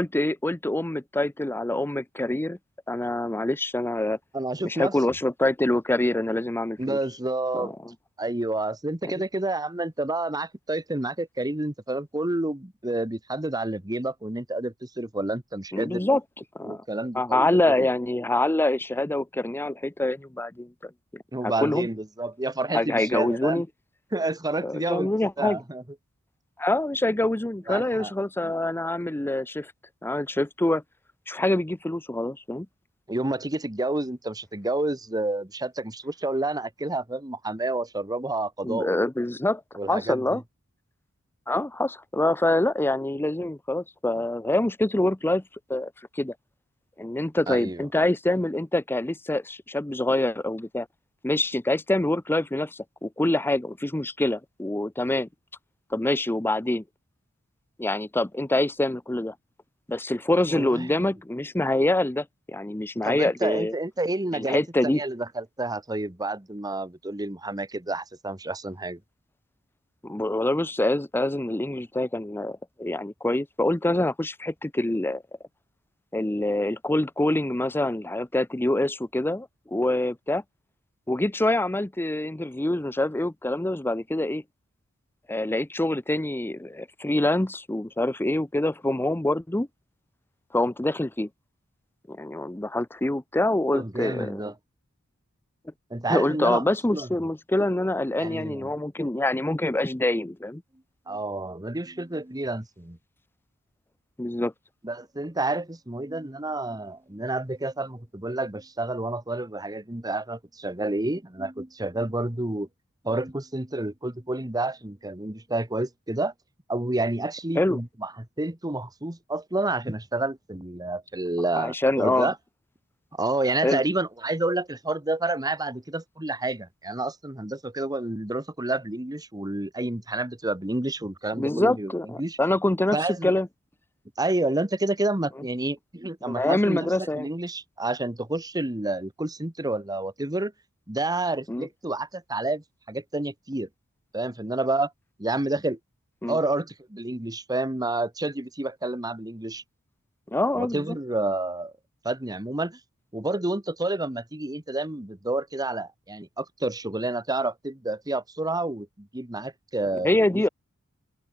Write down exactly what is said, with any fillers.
قلت ايه؟ قلت ام التايتل على ام الكارير. انا معلش، انا انا هشوف مش هاكل نفسي. واشرب تايتل وكارير، انا لازم اعمل فلوس. ف- بالظبط. ايوه، اصل انت كده كده يا عم، انت بقى معاك التايتل، معاك الكارير، انت فاهم كله ب- بيتحدد على اللي في جيبك، وان انت قادر تصرف ولا انت مش قادر، بالظبط. والكلام ده كله هعلق فاهم. يعني هعلق الشهادة والكارنيه على الحيطة يعني، وبعدين طيب يعني هاكلهم. وبعدين بالظبط، يا فرحتي هي- بالشهاده فاهم. هيجوزوني؟ اتخرجت مش بيها هيجوزوني حاجة. ولبستها. اه مش هيجوزوني، معاك فلا يا باشا حق. خلاص، انا هعمل شيفت، هعمل شيفت وشوف حاجة بتجيب فلوس وخلاص، فاهم. يوم ما تيجي تتجوز، انت مش هتتجوز آه، بشهادتك، مش تخش اقول لها انا اكلها فاهم محاماه واشربها قضاء ب- بالظبط والحاجات حصل اه. دي. اه حصل بقى، فلا يعني لازم خلاص. فهي مشكلة الورك لايف في كده، ان انت طيب انت ايوه. عايز تعمل، انت كلسه شاب صغير او بتاع، ماشي انت عايز تعمل ورك لايف لنفسك وكل حاجه ومفيش مشكله وتمام. طب ماشي وبعدين؟ يعني طب انت عايز تعمل كل ده، بس الفرص اللي والله. قدامك مش مهيئه لده، يعني مش طب مهيئ انت انت ل- انت ايه المجالات للحته التانية دي. اللي دخلتها؟ طيب بعد ما بتقولي المحاماة كده حاسسها مش احسن حاجة. والله بص، از از ان الانجليش بتاعي كان آه، يعني كويس، فقلت مثلا اخش في حته الكولد كولينج مثلا، الحاجات بتاعت اليو اس وكده وبتاع. وجيت شويه عملت انترفيوز مش عارف ايه والكلام ده، بس بعد كده ايه، آه، لقيت شغل تاني فريلانس ومش عارف ايه وكده فروم هوم برضو، فقمت داخل فيه. يعني دخلت فيه وبتاع طب وقلت جامد ده. انت عارف قلت ان اه، انا بس مش اصلا المشكله ان انا قلقان يعني ان يعني، هو ممكن يعني ممكن يبقاش دايم، فاهم. اه ما دي مشكلة الفريلانسنج. بالظبط. بس انت عارف اسمه ايه ده، ان انا ان انا قبل كده ساعة ما كنت بقول لك بشتغل وانا طالب والحاجات دي، انت عارف انا كنت شغال ايه؟ انا كنت شغال برضو حوار الكول سنتر الكولد كولينج ده، عشان كان الانجليش بتاعي كويس كده. او يعني اكشلي حلو. كنت حسنته مخصوص اصلا عشان اشتغل في ال في عشان الحوار اه. ده. اه يعني انا حلو. تقريبا، وعايز اقول لك الحوار ده فرق معايا بعد كده في كل حاجه. يعني انا اصلا هندسه وكده، الدراسه كلها بالانجلش، واي امتحانات بتبقى بالانجلش، والكلام ده كله بيبقى بالظبط. بالانجلش. انا كنت نفس فلازم، الكلام ايوه اللي انت كده كده اما يعني ايه من اما ايام تحسن المدرسه نفسك يعني. الانجليش عشان تخش ال- الكول سنتر ولا وات ايفر، ده م- ريفلكت وعكس عليا في حاجات تانية كتير. فاهم؟ في ان انا بقى يا عم داخل م. اقرا ارتكل بالانجلش، فاهم؟ آه، تشات جي بي تي بتكلم معاه بالانجلش، اه اه وات ايفر. بالظبط. فادني عموما. وبرضه وانت طالب اما تيجي إيه، انت دايما بتدور كده على يعني اكتر شغلانه تعرف تبدا فيها بسرعه وتجيب معاك آه، هي دي. فلوس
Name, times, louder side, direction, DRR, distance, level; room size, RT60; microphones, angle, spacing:
voice 1, 0.0-2.6 2.9-4.2 4.6-7.0 7.5-7.9 9.0-9.2 15.7-16.2 16.5-16.8 17.1-21.9 22.7-23.7 24.6-25.6 26.6-29.7 30.0-30.8 31.3-32.7 38.6-39.6 39.9-40.4 41.5-45.4 45.7-45.9 46.2-46.3 47.0-50.9 51.2-55.3 55.9-56.8 57.8-59.3 59.9-63.7 64.3-65.0 70.0-75.2 76.1-80.4 81.1-84.4 85.3-89.7 90.5-91.3 92.1-94.5 96.1-100.6 104.2-104.5 117.5-117.8 121.6-122.3 123.6-123.8 131.4-133.0 133.2-133.5 136.3-137.3 141.5-141.7 146.2-146.4 150.3-151.0 160.0-160.5, left 1 dB, 10° left, 0.6 m, -25 dB
voice 2, 4.3-4.9 6.8-7.7 8.2-16.0 16.6-17.9 21.3-23.6 24.1-25.1 25.4-25.8 27.7-28.1 28.4-28.5 33.1-39.0 39.8-40.4 47.5-47.9 60.5-61.1 63.0-69.0 93.7-94.5 95.9-96.6 96.9-97.1 98.2-98.7 101.1-103.0 104.8-112.7 113.0-116.3 116.7-118.1 118.4-122.3 123.1-131.9 132.2-132.4 132.9-133.3 134.2-140.5 140.9-143.7 144.1-144.9 145.2-145.8 146.3-149.6 150.6-151.7 152.0-152.8 153.1-160.4, right 2 dB, 20° right, 1.6 m, -29 dB
open air
head